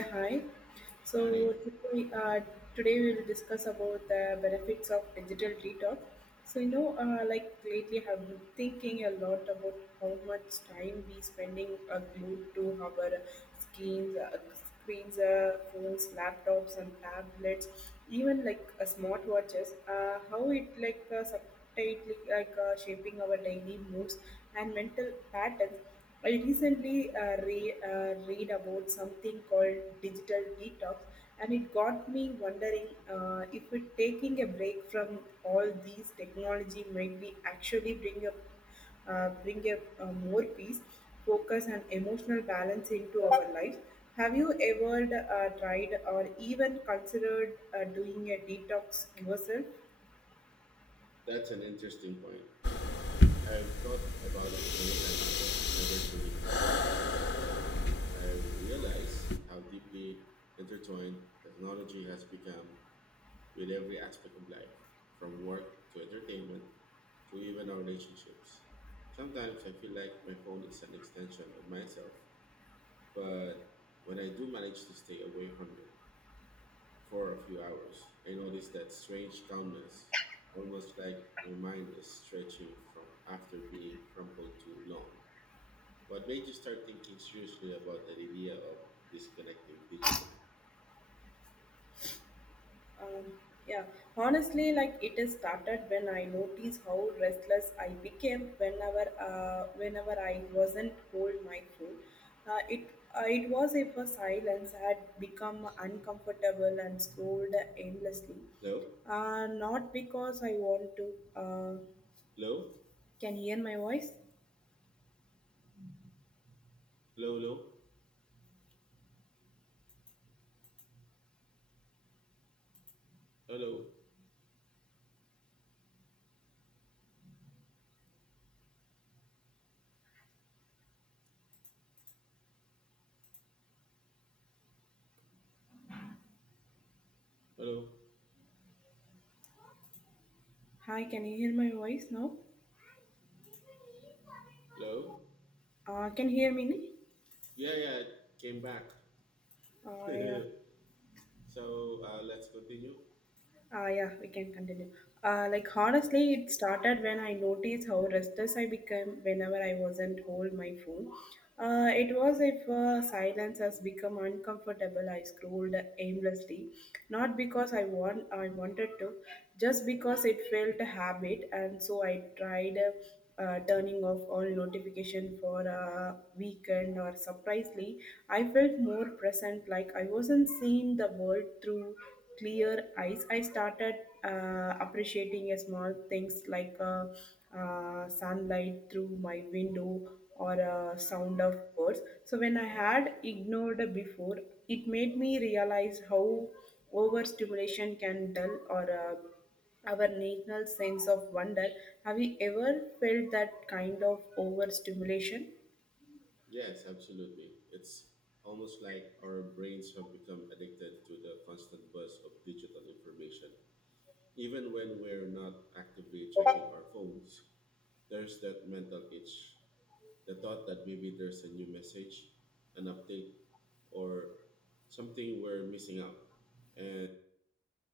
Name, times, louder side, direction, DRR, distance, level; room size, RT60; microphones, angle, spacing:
voice 1, 0.0-1.6 1.8-6.0 6.5-13.4 13.7-21.4 21.8-25.7 26.2-38.4 38.7-40.8 41.3-43.8 44.1-49.7 80.1-80.4 90.0-90.2 92.0-92.2 93.0-93.4 93.7-102.8 103.1-108.4 109.1-111.8 113.2-114.1 135.9-136.2 139.6-139.7 140.8-142.3 143.7-144.4 144.7-144.8 145.9-146.8 149.8-150.4 153.7-154.9 155.2-173.0 173.4-190.0 190.3-192.0 192.3-194.4 194.7-196.5 196.9-199.2 199.8-205.5 206.1-206.2 216.4-216.7 220.0-220.1, left 1 dB, 5° left, 3 dB, 1.2 m, -34 dB
voice 2, 1.2-1.5 51.3-52.4 53.4-56.7 57.0-57.2 58.1-60.2 60.6-61.2 61.4-62.8 63.5-64.7 65.2-65.7 65.9-66.6 67.3-68.6 69.2-72.1 73.1-73.6 74.1-75.9 77.1-80.1 80.5-81.2 81.4-85.2 86.1-88.8 89.1-90.0 105.6-105.8 107.1-107.4 108.1-108.2 108.6-108.9 112.4-112.6 115.8-116.1 117.2-117.6 123.5-123.8 127.2-127.3 137.6-137.9 144.4-144.5 144.7-145.1 147.6-148.1 148.4-148.8 150.1-150.5 151.1-153.0 191.1-191.2 206.5-208.0 208.4-213.5 214.4-216.3 216.5-217.4 218.1-219.5 220.3-222.2 222.7-223.2 223.9-224.3 224.9-226.1 226.8-227.1, right 1 dB, 30° right, 2 dB, 1.4 m, -44 dB
sound 1, 52.6-59.4, left 2 dB, 65° left, 1.2 m, -32 dB
14.0 x 9.4 x 9.2 m, 0.70 s
head